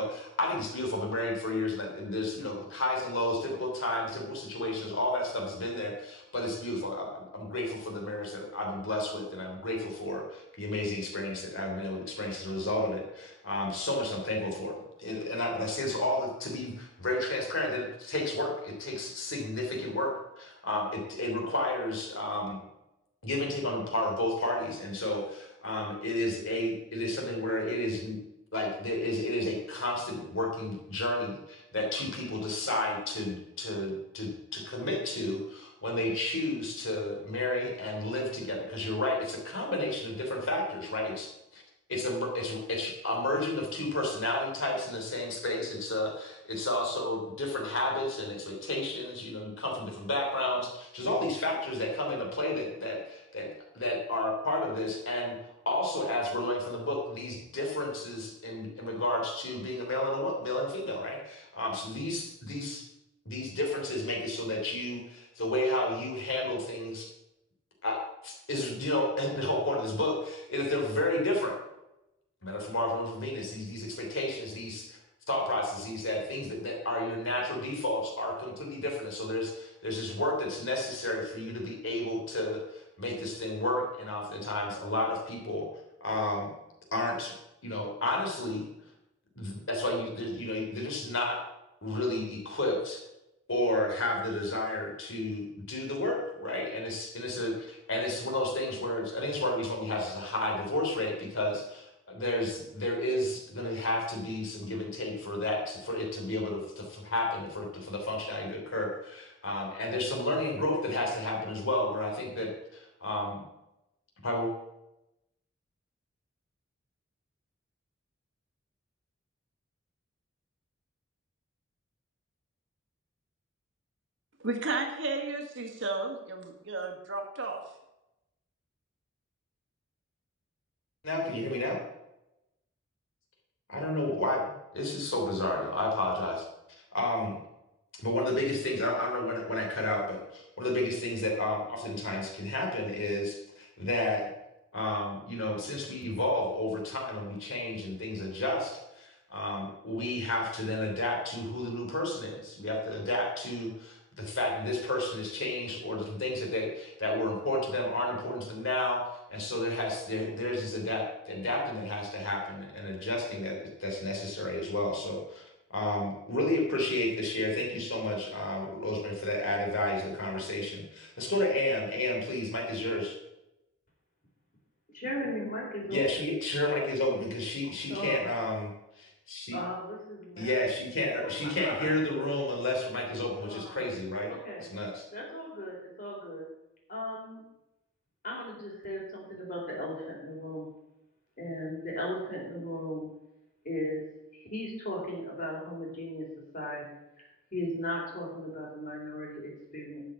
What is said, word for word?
I think it's beautiful. I've been married for years, and, that, and there's, you know, highs and lows, difficult times, difficult situations, all that stuff has been there, but it's beautiful. I'm, I'm grateful for the marriage that I've been blessed with, and I'm grateful for the amazing experience that I've been able to experience as a result of it. Um, so much I'm thankful for. And, and I, I say this all to be very transparent, that it takes work. It takes significant work. Um, it, it requires um, give and take on the part of both parties. And so um, it is a it is something where it is like there is it is a constant working journey that two people decide to to to to commit to when they choose to marry and live together. Because you're right, it's a combination of different factors, right? It's it's a it's, it's a merging of two personality types in the same space. It's a it's also different habits and expectations. You know, you come from different backgrounds. There's all these factors that come into play that that that that are part of this. And also, as we're learning from the book, these differences in, in regards to being a male and a male and female, right? Um, so these these these differences make it so that you the way how you handle things uh, is, you know, and the whole point of this book is that they're very different. Men from Mars, women from Venus. These these expectations, these thought processes, that things that, that are your natural defaults are completely different. And so there's there's this work that's necessary for you to be able to make this thing work. And oftentimes a lot of people um, aren't, you know, honestly, that's why you you know they're just not really equipped or have the desire to do the work, right? And it's and it's a and it's one of those things where it's, I think it's one of the reasons why we have such a high divorce rate, because there's there is going to have to be some give and take for that for it to be able to, to happen, for for the functionality to occur, um, and there's some learning and growth that has to happen as well. Where I think that um, probably. We can't hear you, Cecil. You're, you're dropped off. Now, can you hear me now? I don't know why. This is so bizarre. I apologize. Um, but one of the biggest things, I don't, I don't know when, when I cut out, but one of the biggest things that um, oftentimes can happen is that, um, you know, since we evolve over time and we change and things adjust, um, we have to then adapt to who the new person is. We have to adapt to the fact that this person has changed, or some things that they that were important to them aren't important to them now, and so there has there, there's this adapt, adapting that has to happen, and adjusting that that's necessary as well. So um, really appreciate the share. Thank you so much, um, Rosemary, for that added value to the conversation. Let's go to Ann. Ann, please, mic is yours. Sharon, your mic is open. Yeah, she her mic is open because she she oh. can't um she. Uh, Yeah, she can't. She can't hear the room unless her mic is open, which is crazy, right? Okay. It's nuts. That's all good. It's all good. Um, I'm gonna just say something about the elephant in the room, and the elephant in the room is he's talking about a homogeneous society. He is not talking about a minority experience.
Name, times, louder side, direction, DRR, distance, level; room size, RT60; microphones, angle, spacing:
voice 1, 0.0-22.6 23.2-28.2 28.5-41.6 41.9-55.3 55.7-62.8 63.2-67.1 67.8-68.0 68.2-71.6 72.4-75.0 75.3-85.7 86.0-86.5 86.9-87.3 87.6-88.7 89.3-91.4 91.8-93.0 93.5-113.4 114.2-114.5 131.0-131.8 133.7-136.4 136.9-137.4 138.0-144.2 144.7-159.0 159.3-173.2 175.9-178.7 179.0-179.6 180.4-184.3 184.6-185.0, left 1 dB, 75° left, 1 dB, 3.3 m, -32 dB
voice 2, 124.4-127.6, right 3 dB, 65° right, 4 dB, 1.9 m, -33 dB
voice 3, 174.9-176.2 177.9-178.3 179.5-180.6 181.6-181.9 183.4-183.8 184.3-184.7 185.1-186.4 186.9-187.4 188.2-190.7 191.4-193.1 193.6-194.0 194.5-196.3 196.5-196.8 197.5-200.0, left 1 dB, 45° left, -2 dB, 4.4 m, -37 dB
12.0 x 6.6 x 7.1 m, 0.89 s
head